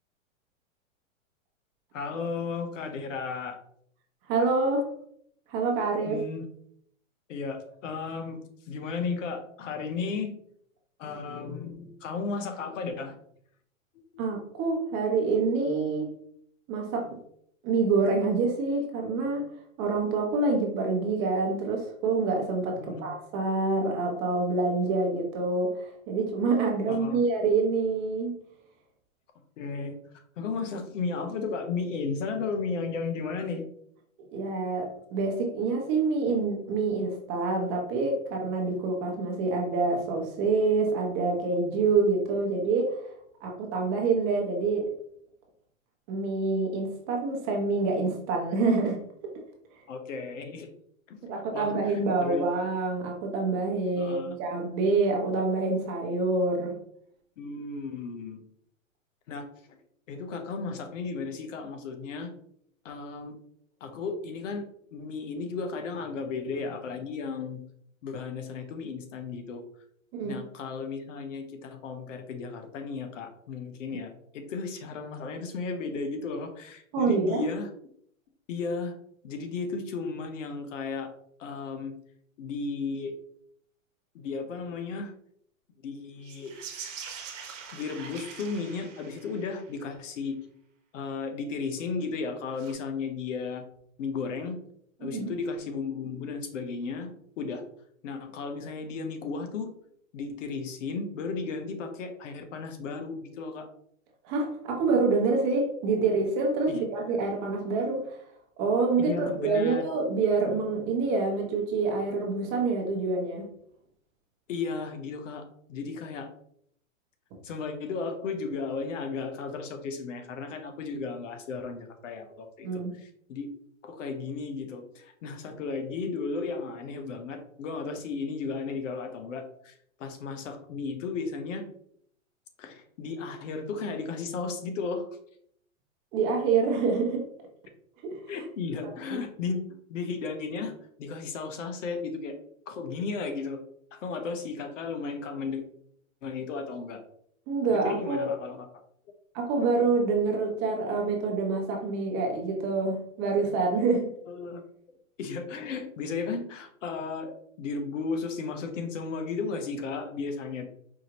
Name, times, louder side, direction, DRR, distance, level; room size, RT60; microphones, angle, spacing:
voice 1, 1.9-3.6 6.0-6.5 7.3-8.4 8.7-10.3 11.0-13.2 22.7-23.1 26.9-27.2 29.6-29.9 30.4-33.7 49.9-50.7 51.1-52.4 54.0-54.4 57.4-58.5 59.3-59.8 60.1-62.3 62.8-63.4 63.8-67.6 68.0-69.6 70.2-77.7 78.5-78.9 79.2-81.1 81.4-81.9 82.4-83.1 84.1-85.1 85.8-86.5 87.7-90.4 90.9-93.7 94.0-94.6 95.0-97.1 97.4-97.6 98.0-99.7 100.1-103.7 106.7-106.8 109.0-109.9 114.5-116.3 117.4-123.5 123.8-131.7 132.6-135.1 138.3-139.6 139.9-142.4 142.7-143.6 143.9-145.6 146.2-147.0 147.7-148.7 154.3-154.6 155.2-160.7, left 4 dB, 65° left, 6 dB, 0.9 m, -34 dB
voice 2, 4.3-4.9 5.5-6.2 14.2-16.1 16.7-17.2 17.6-19.5 19.8-28.4 34.3-43.0 43.4-44.9 46.1-49.0 51.2-56.8 70.1-70.4 73.9-74.0 76.9-77.5 95.0-95.3 104.2-108.2 108.6-113.5 122.6-122.9 136.1-137.2 138.0-138.2 139.1-139.2 147.5-148.3 149.3-154.1, right 3 dB, 30° right, 1 dB, 1.0 m, -27 dB
sound 1, 86.2-89.7 92.5-92.7, right 6 dB, 60° right, 1.2 m, -43 dB
4.8 x 2.6 x 3.0 m, 0.67 s
hypercardioid pair, 135°, 40 cm